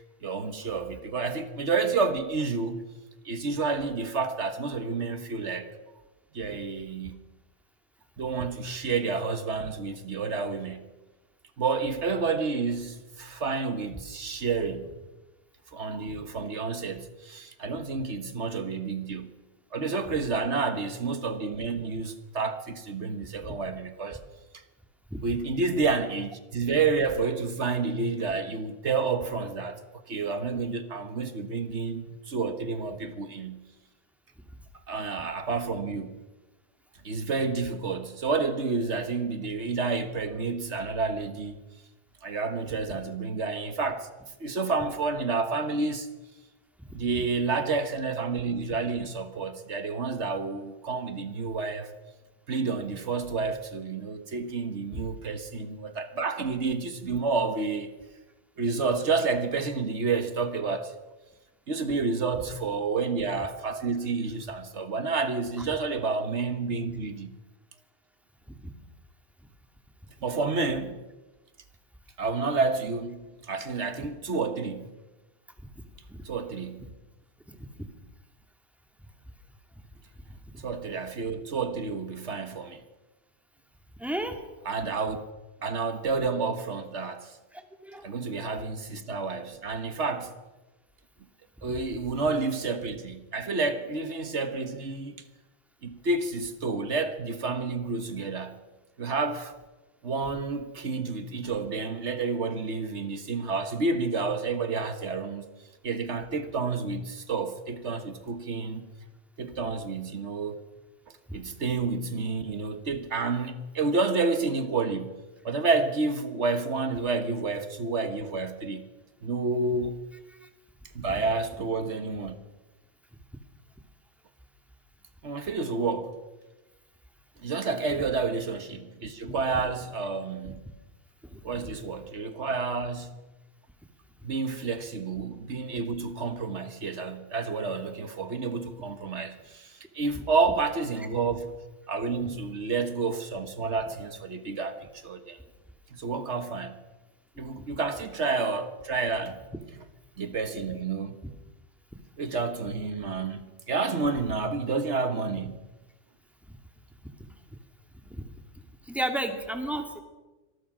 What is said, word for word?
your own share of it. Because I think majority of the issue is usually the fact that most of the women feel like they don't want to share their husbands with the other women. But if everybody is fine with sharing on the from the onset, I don't think it's much of a big deal. But it's so crazy that nowadays most of the men use tactics to bring the second wife in because with in this day and age, it is very rare for you to find a lady that you will tell up front that okay, I'm not going to I'm going to be bringing two or three more people in uh, apart from you. It's very difficult. So what they do is I think they they either impregnate another lady and you have no choice than to bring her in. In fact, it's so fun fun in our families, the larger extended family is usually in support. They are the ones that will come with the new wife, plead on the first wife to, you know, take in the new person. What I- Back in the day, it used to be more of a resort, just like the person in the U S you talked about. Used to be results for when there are fertility issues and stuff. But nowadays, it's just all about men being greedy. But for men, I will not lie to you. I think I think two or three, two or three, two or three. I feel two or three will be fine for me. And I would and I would tell them upfront that I'm going to be having sister wives. And in fact, we will not live separately. I feel like living separately it takes its toll. Let the family grow together. You have one kid with each of them. Let everybody live in the same house. It be a big house. Everybody has their rooms. Yes, they can take turns with stuff. Take turns with cooking. Take turns with you know with staying with me. You know, take and it will just do everything equally. Whatever I give wife one is what I give wife two. What I give wife three. No bias towards anyone. And I feel this will work. It's just like every other relationship. It requires um what's this word? It requires being flexible, being able to compromise. Yes, I, that's what I was looking for. Being able to compromise. If all parties involved are willing to let go of some smaller things for the bigger picture, then it's work out fine. You, you can still try or try and the person, you know, reach out to him and he has money now, but he doesn't have money. Chidi, abeg, I'm not.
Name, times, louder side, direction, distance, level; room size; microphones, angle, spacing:
voice 1, 0.2-2.8 3.3-5.7 6.3-7.2 8.2-10.8 11.6-14.9 15.7-19.4 19.7-24.2 25.2-33.6 34.9-36.2 37.0-41.6 42.2-44.1 44.4-46.1 46.9-51.9 52.5-57.9 58.6-61.0 61.7-67.4 70.2-71.0 72.2-74.9 76.3-76.9 80.6-82.8 84.7-85.2 85.6-87.4 88.0-90.4 91.6-95.2 95.8-98.6 99.0-99.5 100.0-105.4 105.8-108.8 109.4-110.6 111.3-118.9 119.2-120.0 121.0-122.4 125.2-126.2 127.4-130.7 131.4-133.1 134.2-141.6 141.9-145.4 145.9-146.8 147.4-149.5 150.2-151.2 152.2-155.6, right 4 dB, 90° right, 1.8 m, -30 dB
voice 2, 46.9-47.2 54.9-55.0 65.6-65.7 68.5-68.7 76.1-76.2 77.6-77.8 84.0-84.4 87.5-88.1 88.4-88.6 91.6-91.8 120.4-120.5 121.1-121.2 127.9-128.1 130.4-130.5 131.3-131.4 140.1-140.2 141.0-141.1 142.2-142.3 147.6-147.7 156.5-156.6 158.1-158.2 158.8-160.0, right 1 dB, ahead, 2.5 m, -35 dB
24.5 x 20.0 x 6.3 m
omnidirectional pair, 1.1 m